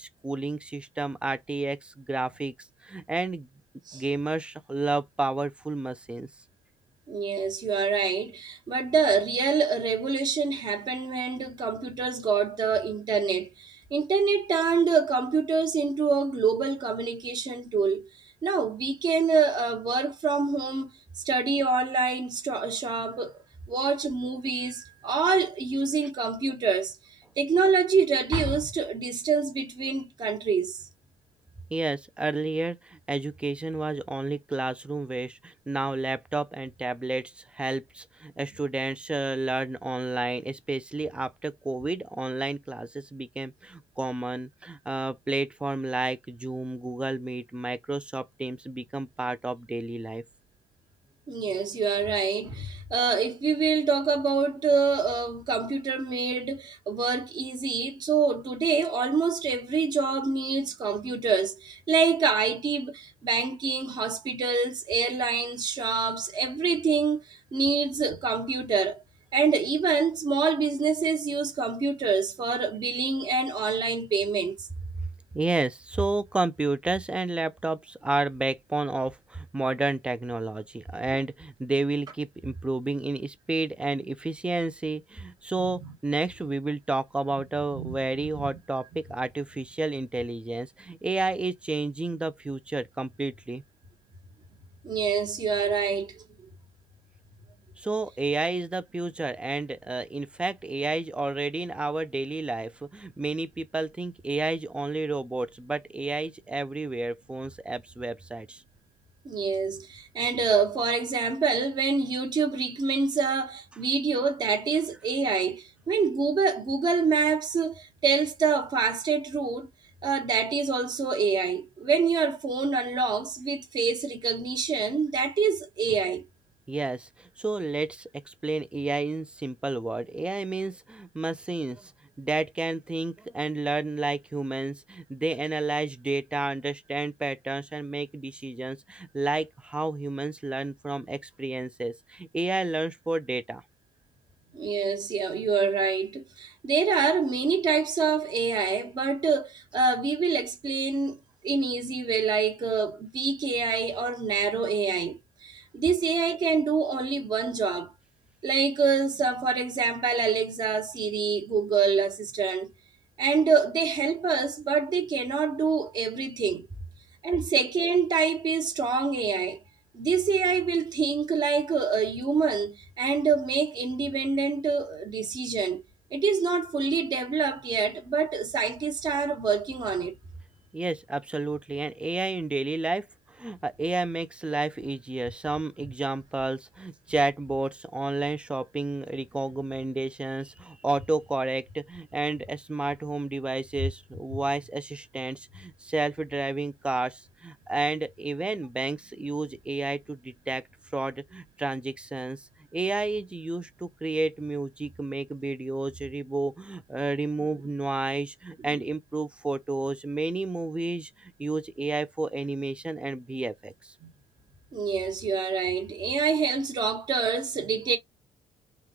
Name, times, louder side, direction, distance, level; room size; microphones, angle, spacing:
voice 1, 0.0-2.5 2.8-3.5 3.9-6.3 31.7-50.2 75.3-93.6 97.8-108.6 126.7-131.9 132.2-143.6 180.7-183.1 183.3-200.6 200.9-202.5 202.7-213.9, right 2 dB, 10° right, 0.4 m, -31 dB
voice 2, 7.1-18.1 18.4-20.9 21.2-23.3 23.7-26.9 27.4-30.8 51.3-69.0 69.3-74.7 85.6-85.9 87.7-88.0 88.4-88.5 94.8-96.2 109.2-119.7 120.0-126.2 144.5-151.2 151.4-157.9 158.4-162.7 163.2-166.7 167.2-169.6 169.9-175.8 176.1-180.1 214.0-214.1 214.7-218.0, right 5 dB, 40° right, 1.1 m, -26 dB
3.6 x 2.3 x 3.0 m
cardioid pair, 115°, 11 cm